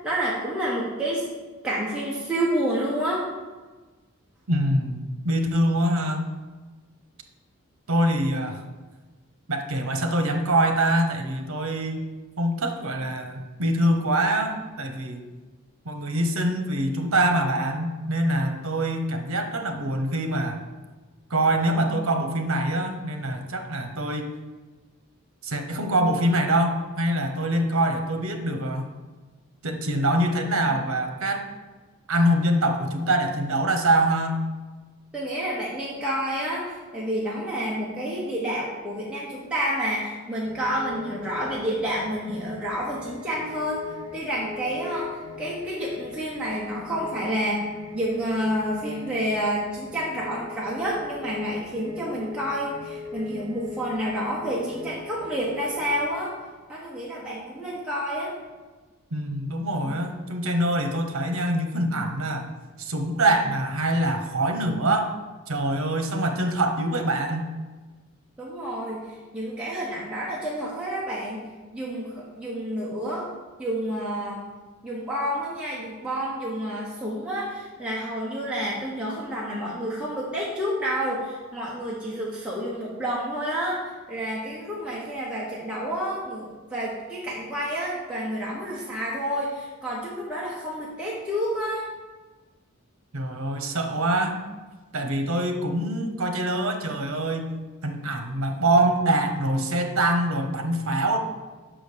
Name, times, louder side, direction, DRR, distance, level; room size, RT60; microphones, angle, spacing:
voice 1, 0.0-1.3 1.6-3.3 35.1-43.8 44.1-56.3 56.7-58.3 68.4-71.5 71.7-73.3 73.6-74.4 74.8-91.9, equal, 5° right, -7 dB, 1.1 m, -29 dB
voice 2, 4.5-6.2 7.9-8.6 9.5-12.1 12.4-15.2 15.8-20.6 21.3-24.3 25.4-28.8 29.6-31.4 32.1-34.4 59.1-62.5 62.8-65.1 65.5-67.5 93.1-94.4 94.9-97.5 97.8-101.2, right 1 dB, 75° right, 5 dB, 0.9 m, -24 dB
sound 1, 40.4-56.1, left 4 dB, 55° right, 1.5 m, -40 dB
5.9 x 5.0 x 6.7 m, 1.3 s
head